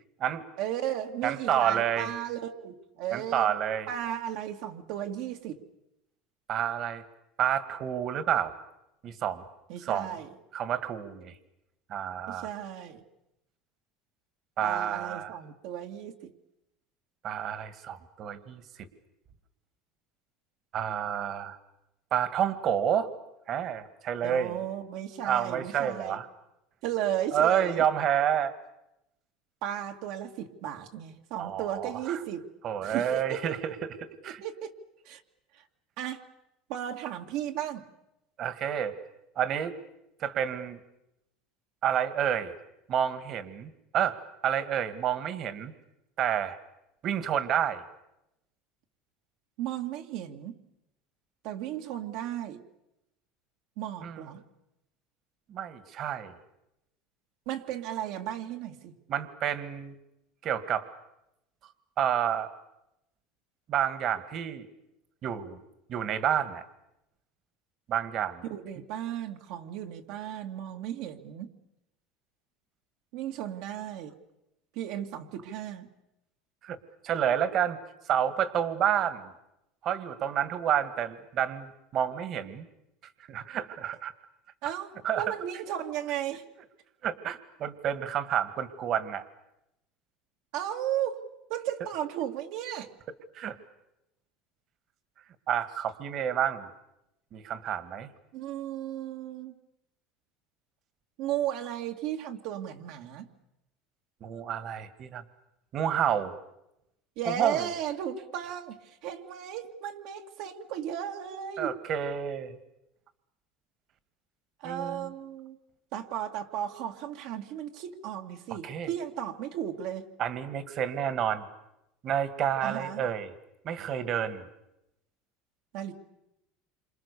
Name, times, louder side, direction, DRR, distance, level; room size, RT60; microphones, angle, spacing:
voice 1, 0.6-3.5 3.9-5.6 9.7-10.3 12.3-13.0 14.6-16.3 24.2-26.2 26.8-27.8 29.6-32.5 32.8-33.5 34.4-34.7 35.1-35.2 35.5-35.6 36.0-36.2 36.7-37.8 49.6-50.6 51.4-52.6 53.8-54.4 57.5-58.9 68.4-71.5 73.1-74.1 74.8-75.9 84.6-86.4 90.5-91.2 91.5-92.9 98.3-99.5 101.2-103.3 107.2-108.8 109.0-111.8 114.6-115.6 115.9-120.1 122.6-123.0 125.7-125.9, right 11 dB, 65° right, 3 dB, 2.2 m, -35 dB
voice 2, 1.2-2.1 3.1-3.9 6.5-7.0 7.4-8.5 9.0-9.4 9.8-10.1 10.5-11.3 11.9-12.5 14.6-15.3 17.2-18.6 20.7-21.6 22.1-23.1 23.5-24.6 25.2-26.3 27.3-28.5 31.4-32.2 32.6-33.9 34.2-34.4 38.4-38.9 39.4-39.8 40.2-40.8 41.8-42.5 42.9-44.2 44.4-45.7 46.2-46.6 47.0-47.8 54.0-54.3 55.5-56.3 59.1-59.9 60.4-60.9 62.0-62.5 63.7-64.7 65.2-65.6 65.9-66.6 67.9-68.4 76.6-76.8 77.0-77.8 78.1-79.3 79.8-82.7 83.3-84.1 84.6-84.7 85.0-85.2 87.0-89.2 93.3-93.6 95.5-96.7 97.3-98.1 104.2-105.2 105.7-106.4 107.3-107.7 111.6-112.6 114.6-115.1 118.6-118.9 120.2-121.5 122.0-123.3 123.7-124.4, right 9 dB, 45° right, 12 dB, 2.1 m, -29 dB
27.5 x 26.5 x 6.9 m, 0.88 s
supercardioid pair, 125°, 0 cm